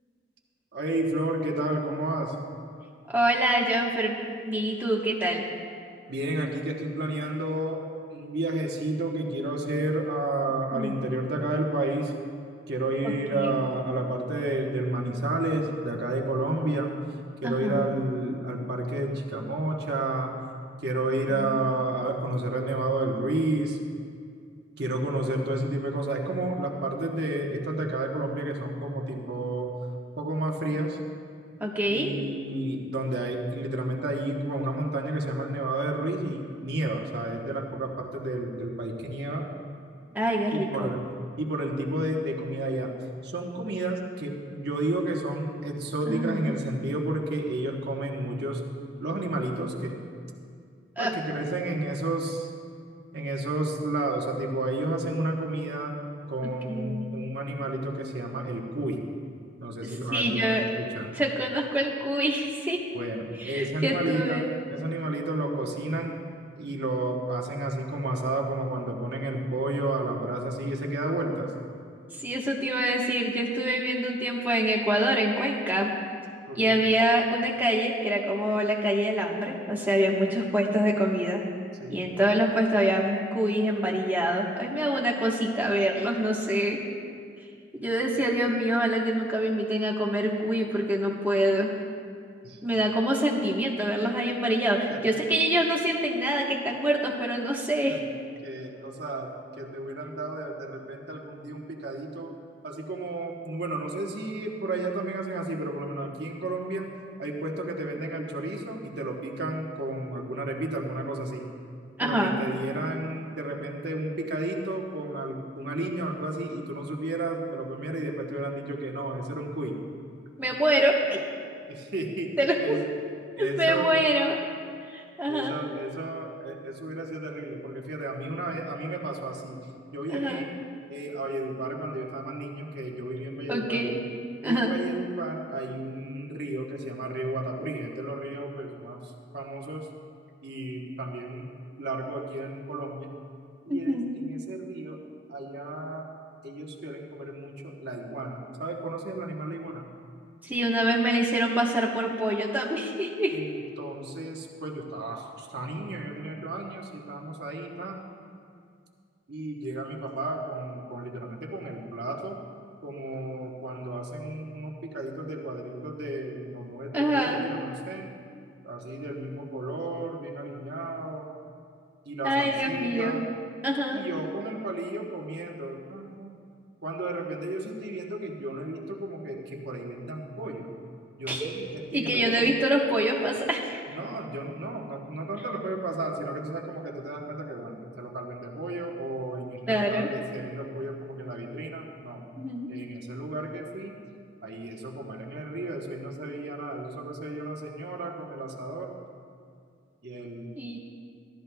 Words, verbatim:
Hey Flor, ¿qué tal? ¿Cómo vas? Hola, Jonfer. Bien, ¿y tú qué tal? Bien, aquí que estoy planeando un viajecito que quiero hacer a- al interior de acá del país. Quiero ir Ok. a, a la parte de- del Manizales, de acá de Colombia. Quiero ir Ajá. al, al parque de Chicamocha. Quiero ir a, a conocer el Nevado del Ruiz. Quiero conocer todo ese tipo de cosas. Es como las partes de estas de acá de Colombia que son como tipo un poco más frías Ok. y donde hay, y literalmente hay como una montaña que se llama el Nevado de Ruiz y nieva, o sea, es de las pocas partes del, del país que nieva Ay, qué y por rico. el, y por el tipo de, de comida allá. Son comidas que yo digo que son exóticas en Ajá. el sentido porque ellos comen muchos, los animalitos que, pues, que Ah, crecen en esos, en esos lados, o sea, tipo, ellos hacen una comida ok. con un animalito que se llama el cuy. No sé si los has Sí, yo, llegado a escuchar. yo conozco el cuy, sí. Bueno, ese Yo animalito, estuve. ese animalito lo cocinan y lo hacen así como asado, como cuando ponen el pollo a las brasas así y se queda vueltas. Sí, eso te iba a decir. Yo estuve viviendo un tiempo en Ecuador, en Cuenca, y Ok. había una calle que era como la calle del hambre. O sea, había muchos puestos de comida. Y Sí. en todos los puestos habían cuys embarillados. A mí me daba una cosita verlos, no sé. Yo decía, Dios mío, ojalá que nunca me inviten a comer cuy porque no puedo. Me da como sentimiento verlos ahí embarillados. Yo sé que ellos no sienten nada, que están muertos, pero no sé. Que, o sea, que te hubieran dado de, de repente algún día un picadito, así como, bueno, no sé si por allá también hacen así, pero por lo menos aquí en Colombia hay puestos que te venden al chorizo y te lo pican con alguna arepita, alguna cosa así. Pero que Ajá. te dieran de repente un picadito con al- un aliño, algo así, y tú no supieras, te lo comieras y después te hubieran dicho que no, ese era un cuy. Me muero. Sí, Te lo ju- es, Me eso, muero. Ajá. eso, eso, eh, eso hubiera sido terrible, porque fíjate, a mí una vez, a mí me pasó así. Yo Ajá. viajé eh, a Valledupar cuando yo estaba más niño, que yo vivía en Ok. Valledupar, y en Ajá. Valledupar hay un río que se llama Río Guatapurí, es de los ríos pues, más famosos y también largo aquí en Colombia. Y es, Ujú. en ese río, allá ellos suelen comer mucho la iguana. ¿Sabes? ¿Conoces el animal la iguana? Sí, una vez me la hicieron pasar por pollo también. Entonces, pues yo estaba, yo estaba niño, yo tenía ocho años y estábamos ahí, ta, y llega mi papá con, con literalmente con el plato, como cuando hacen unos picaditos de cuadritos de como de Ajá. pollo, no sé, así del mismo color, bien aliñado, y la Ay, Dios mío. salsita, Ajá. y yo con el palillo comiendo, ta, ta. Cuando de repente yo sí estoy viendo que yo no he visto como que, que por ahí vendan pollo. Yo sí estoy Y que viendo yo no he que visto los pollos pasar. no, yo no, no, no tanto lo puede pasar, sino que tú sabes como que tú te das cuenta que, bueno, este local vende pollo o en este local Claro. ve- se vende pollo como que en la vitrina. No, Ujú. en ese lugar que fui, ahí eso como era en el río, eso ahí no se veía nada, eso solo se veía una señora con el asador y el, Y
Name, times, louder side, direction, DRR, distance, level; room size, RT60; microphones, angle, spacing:
voice 1, 0.7-2.4 6.1-12.1 12.7-16.9 17.4-20.4 20.8-23.8 24.8-29.7 30.2-31.0 31.9-39.5 40.5-41.0 41.4-42.9 43.2-48.6 49.0-50.0 51.0-52.5 53.1-56.0 56.3-59.0 59.6-61.1 62.9-66.1 66.6-71.5 76.5-76.8 81.8-82.1 92.4-92.6 94.9-95.2 97.9-98.0 98.4-102.3 102.6-106.9 107.2-111.5 112.0-119.8 121.7-122.3 122.6-122.9 123.4-123.9 125.3-129.6 129.9-130.5 130.9-133.9 134.4-139.9 140.4-141.5 141.8-143.1 143.6-145.0 145.3-146.1 146.4-149.9 153.3-158.0 159.3-162.4 162.8-168.1 168.6-171.3 172.0-173.3 173.9-176.3 176.8-180.7 181.2-182.5 183.9-192.2 192.7-194.0 194.4-198.9 200.0-200.6, right 2 dB, 60° right, 1 dB, 1.1 m, -32 dB
voice 2, 3.1-4.1 4.4-5.4 10.7-11.0 13.0-13.6 17.4-17.9 21.3-21.6 31.6-32.1 40.1-40.9 46.1-46.5 51.0-51.1 56.7-57.1 60.1-60.7 61.2-62.8 63.4-64.5 72.2-75.9 76.5-81.4 81.9-86.8 87.7-91.7 92.6-98.0 112.0-112.4 120.4-121.2 122.4-122.7 123.4-124.4 124.9-125.5 130.1-130.4 133.5-134.0 134.4-134.7 143.7-144.1 150.4-153.3 166.9-167.4 172.2-173.2 173.6-174.0 181.3-181.6 181.9-183.8 189.7-190.1 192.4-192.7 200.5-200.8, right 1 dB, 10° right, -2 dB, 1.2 m, -26 dB
15.5 x 13.0 x 2.3 m, 2.2 s
head